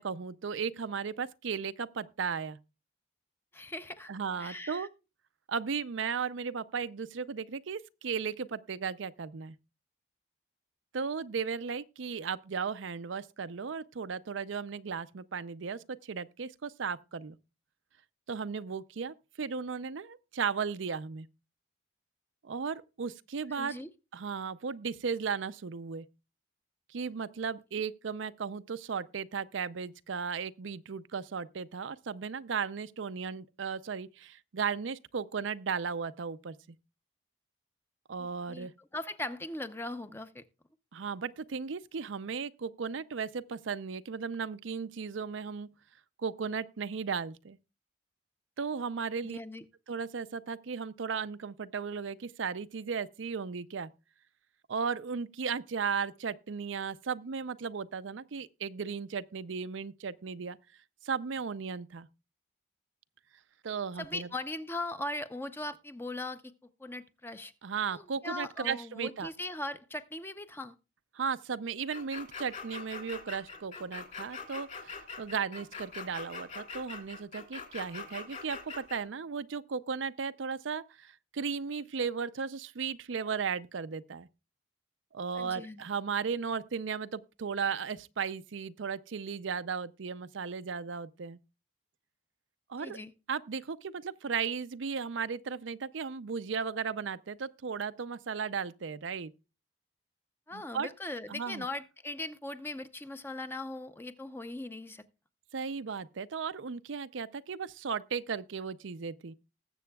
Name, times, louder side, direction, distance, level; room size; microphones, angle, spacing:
voice 1, 0.0-2.6 4.1-4.9 5.5-9.5 10.9-17.3 18.3-21.3 22.4-23.8 24.1-26.0 26.9-36.6 38.1-38.7 40.9-45.7 46.2-47.6 48.6-49.4 49.9-53.9 54.7-60.6 61.0-62.1 63.6-64.3 67.6-69.3 71.1-84.3 85.1-91.4 92.7-93.0 93.3-99.3 100.5-100.9 101.3-101.7 105.5-109.3, right 6 dB, 80° right, 0.5 m, -35 dB
voice 2, 3.5-4.1 4.4-4.9 23.5-23.9 38.2-38.7 38.9-40.4 49.2-49.6 64.0-66.4 66.8-67.5 67.9-70.7 85.3-85.8 92.8-93.1 100.5-105.0, left 2 dB, 10° left, 0.6 m, -39 dB
sound 1, 71.9-79.0, left 5 dB, 40° left, 2.9 m, -43 dB
20.0 x 7.5 x 2.3 m
head